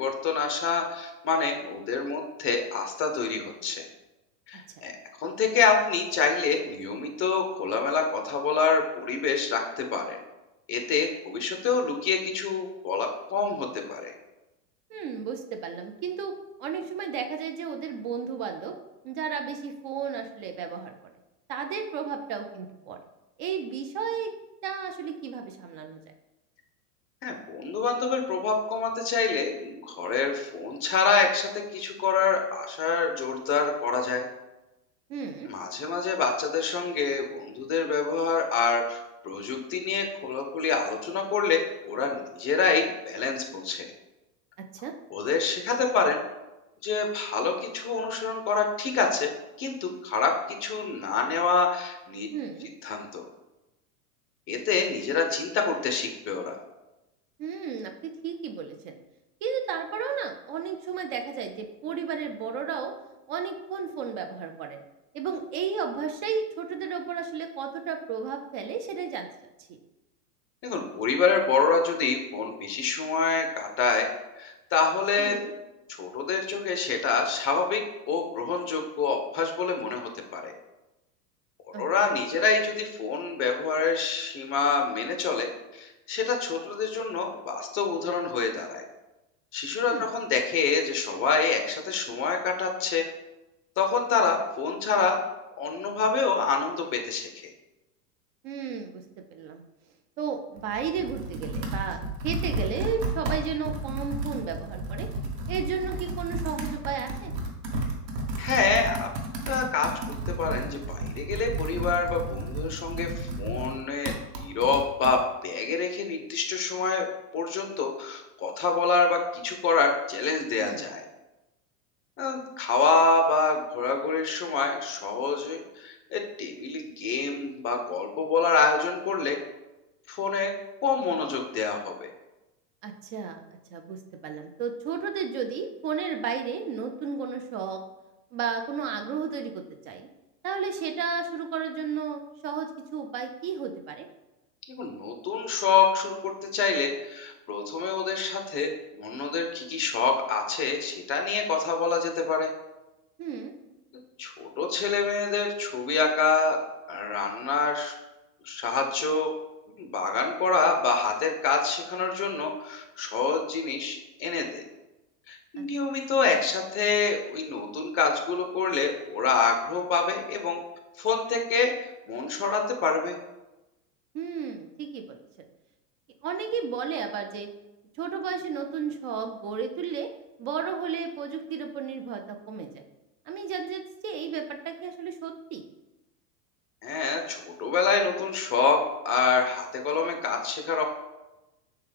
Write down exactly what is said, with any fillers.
পরিবর্তন আসা মানে ওদের মধ্যে আস্থা তৈরি হচ্ছে। আচ্ছা। এখন থেকে আপনি চাইলে নিয়মিত খোলামেলা কথা বলার পরিবেশ রাখতে পারেন। এতে ভবিষ্যতেও লুকিয়ে কিছু বলা কম হতে পারে। হুম, বুঝতে পারলাম। কিন্তু অনেক সময় দেখা যায় যে ওদের বন্ধু-বান্ধব যারা বেশি ফোন আসলে ব্যবহার করে, তাদের প্রভাবটাও কিন্তু পড়ে। এই বিষয়টা আসলে কিভাবে সামলানো যায়? হ্যাঁ, বন্ধু-বান্ধবের প্রভাব কমাতে চাইলে ঘরের ফোন ছাড়া একসাথে কিছু করার আশা জোরদার করা যায়। হুম। মাঝে, মাঝে বাচ্চাদের সঙ্গে বন্ধুদের ব্যবহার আর প্রযুক্তি নিয়ে খোলাখুলি আলোচনা করলে ওরা নিজেরাই ব্যালেন্স বোঝে। আচ্ছা। ওদের শেখাতে পারেন যে ভালো কিছু অনুসরণ করা ঠিক আছে, কিন্তু খারাপ কিছু না নেওয়া নিজ হুম। সিদ্ধান্ত। এতে নিজেরা চিন্তা করতে শিখবে ওরা। হুম, আপনি ঠিকই বলেছেন। কিন্তু তারপরেও না অনেক সময় দেখা যায় যে পরিবারের বড়রাও অনেকক্ষণ ফোন ব্যবহার করেন এবং এই অভ্যাসটাই ছোটদের ওপর আসলে কতটা প্রভাব ফেলে সেটাই জানতে চাচ্ছি। দেখুন, পরিবারের বড়রা যদি ফোন বেশি সময় কাটায়, তাহলে হুম। ছোটদের চোখে সেটা স্বাভাবিক ও গ্রহণযোগ্য অভ্যাস বলে মনে হতে পারে। বড়রা ওকে। নিজেরাই যদি ফোন ব্যবহারের সীমা মেনে চলে, সেটা ছোটদের জন্য বাস্তব উদাহরণ হয়ে দাঁড়ায়। শিশুরা হুম। যখন দেখে যে সবাই একসাথে সময় কাটাচ্ছে, তখন তারা ফোন ছাড়া অন্যভাবেও আনন্দ পেতে শেখে। হুম, বুঝতে পারলাম। তো বাইরে ঘুরতে গেলে বা খেতে গেলে সবাই যেন কম ফোন ব্যবহার করে, এর জন্য কি কোনো সহজ উপায় আছে? হ্যাঁ, একটা কাজ করতে পারেন যে বাইরে গেলে পরিবার বা বন্ধুদের সঙ্গে ফোনে নীরব বা ব্যাগে রেখে নির্দিষ্ট সময় পর্যন্ত কথা বলার বা কিছু করার চ্যালেঞ্জ দেয়া হুম। যায়। আহ, খাওয়া বা ঘোরাঘুরির সময় সহজে এ টেবিলে গেম বা গল্প বলার আয়োজন করলে ফোনে কম মনোযোগ দেওয়া হবে। আচ্ছা, আচ্ছা, বুঝতে পারলাম। তো ছোটদের যদি ফোনের বাইরে নতুন কোনো শখ বা কোনো আগ্রহ তৈরি করতে চাই, তাহলে সেটা শুরু করার জন্য সহজ কিছু উপায় কি হতে পারে? দেখুন, নতুন শখ শুরু করতে চাইলে প্রথমে ওদের সাথে অন্যদের কি কি শখ আছে সেটা নিয়ে কথা বলা যেতে পারে। হুম। ছোট ছেলে মেয়েদের ছবি আঁকা, রান্নার সাহায্য, বাগান করা বা হাতের কাজ শেখানোর জন্য সহজ জিনিস এনে দেন। আচ্ছা। নিয়মিত একসাথে ওই নতুন কাজগুলো করলে ওরা আগ্রহ পাবে এবং ফোন থেকে মন সরাতে পারবে। হুম, ঠিকই বলেছেন। এ অনেকেই বলে আবার যে ছোট বয়সে নতুন শখ গড়ে তুললে বড় হলে প্রযুক্তির উপর নির্ভরতা কমে যায়। আমি জানতে চাচ্ছি যে এই ব্যাপারটা কি আসলে সত্যি? হ্যাঁ, ছোটবেলায় নতুন শখ আর হাতে কলমে কাজ শেখার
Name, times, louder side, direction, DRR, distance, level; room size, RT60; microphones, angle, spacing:
voice 1, 0.0-3.9 4.5-4.9 5.2-10.2 10.7-14.1 27.2-34.3 35.4-43.9 45.1-46.2 46.8-49.3 49.6-52.3 52.8-53.3 54.5-56.6 70.6-74.1 74.4-75.3 76.0-77.8 78.1-80.5 81.7-88.8 89.5-93.1 93.8-95.2 95.6-97.5 108.4-109.1 109.5-109.9 110.3-117.1 117.3-121.0 122.2-129.4 130.1-130.5 130.8-132.1 144.7-146.2 146.5-152.5 154.2-156.6 156.9-157.9 158.4-159.3 159.8-164.6 165.3-170.6 171.0-171.7 172.1-173.2 186.8-188.8 189.0-190.8, left 5 dB, 25° left, 4 dB, 0.6 m, -26 dB
voice 2, 14.9-18.8 19.0-20.9 21.5-23.0 23.4-24.3 24.6-26.0 35.1-35.5 44.8-44.9 52.3-52.7 57.4-59.0 59.4-62.9 63.3-64.8 65.1-69.3 75.2-75.5 81.7-81.9 89.8-90.0 98.4-99.6 100.2-105.1 105.5-107.3 120.6-120.9 132.8-133.4 133.7-137.8 138.3-140.1 140.4-144.1 153.2-153.5 165.6-165.7 174.1-175.2 176.2-177.5 178.0-180.1 180.4-182.8 183.3-185.6, right 6 dB, 40° right, 5 dB, 0.5 m, -33 dB
Computer keyboard, 100.6-115.2, right 2 dB, 85° right, 1.1 m, -33 dB
6.6 x 2.3 x 3.3 m, 0.99 s
hypercardioid pair, 110°, 50 cm